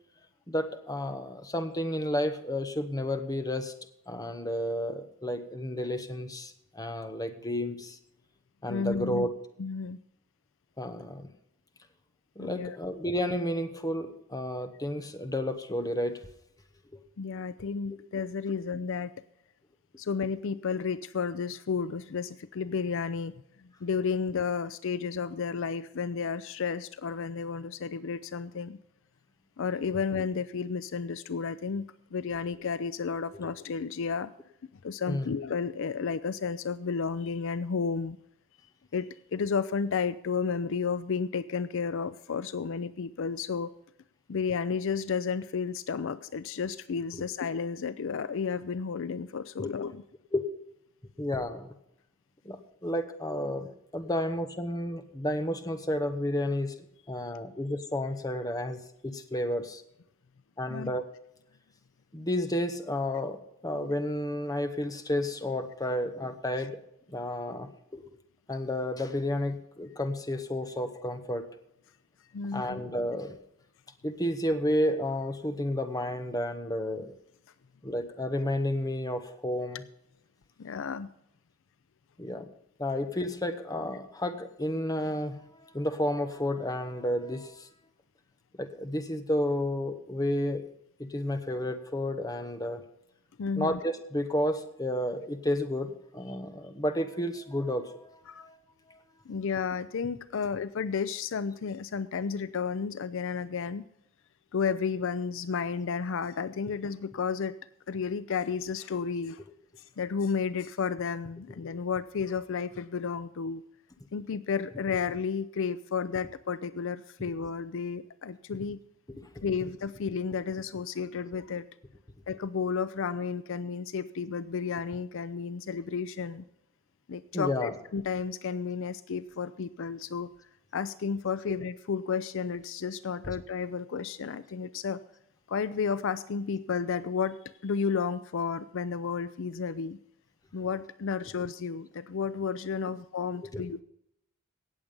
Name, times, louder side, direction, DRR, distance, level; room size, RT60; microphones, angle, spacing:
voice 1, 0.5-3.7 4.1-8.0 8.6-9.3 10.8-11.3 12.4-16.2 16.9-17.0 17.9-18.0 35.1-35.3 49.6-49.7 50.3-50.5 51.2-51.7 52.4-59.8 60.6-61.0 62.1-66.8 67.1-68.0 68.5-71.4 72.5-73.4 74.0-77.1 77.8-79.8 82.2-82.5 82.8-87.7 88.6-90.6 91.0-92.8 93.5-98.6 98.9-99.0 119.2-119.4 127.3-127.7 143.5-143.6, left 1 dB, 15° left, 8 dB, 1.1 m, -31 dB
voice 2, 8.7-9.3 9.6-10.0 12.4-12.8 17.2-19.1 20.0-23.3 23.6-28.8 29.6-34.3 34.8-38.2 38.9-43.7 44.3-50.0 60.7-61.0 66.6-66.7 72.3-72.8 80.6-81.1 93.4-93.8 98.3-98.5 99.3-103.8 104.5-107.6 107.9-109.4 109.8-113.6 114.1-118.8 119.4-121.7 122.3-126.4 127.1-130.3 130.7-135.0 135.5-137.4 137.6-140.0 140.5-143.8, left 5 dB, 60° left, 15 dB, 0.4 m, -32 dB
17.5 x 7.4 x 5.3 m, 0.78 s
head